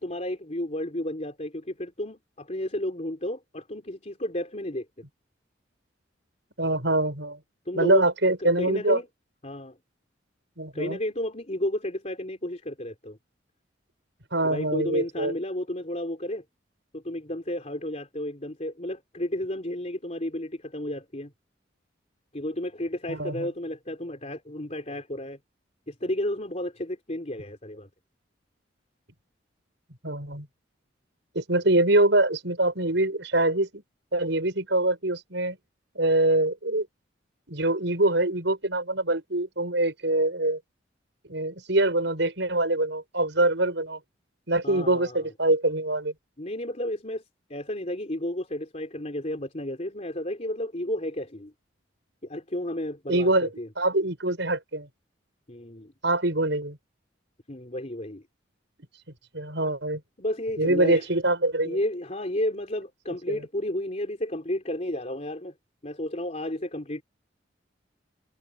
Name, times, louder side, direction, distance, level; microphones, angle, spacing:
voice 1, 0.0-4.9 7.7-8.0 8.4-9.1 9.4-9.8 10.7-13.2 14.4-16.4 16.9-21.3 22.3-25.4 25.9-27.9 44.6-45.3 46.4-47.2 47.5-51.5 52.2-53.7 55.5-55.9 57.5-58.2 60.2-61.1 61.6-65.5 65.8-67.0, left 1 dB, 35° left, 3.7 m, -32 dB
voice 2, 6.6-7.4 7.7-9.0 10.6-11.0 14.3-15.3 23.1-23.5 30.0-30.5 31.4-33.8 34.1-35.6 36.0-36.9 37.5-40.6 41.3-44.0 44.5-46.1 53.1-53.5 53.8-54.9 56.0-56.8 59.3-60.0 60.6-61.8 63.3-63.4, right 2 dB, 70° right, 7.0 m, -24 dB
head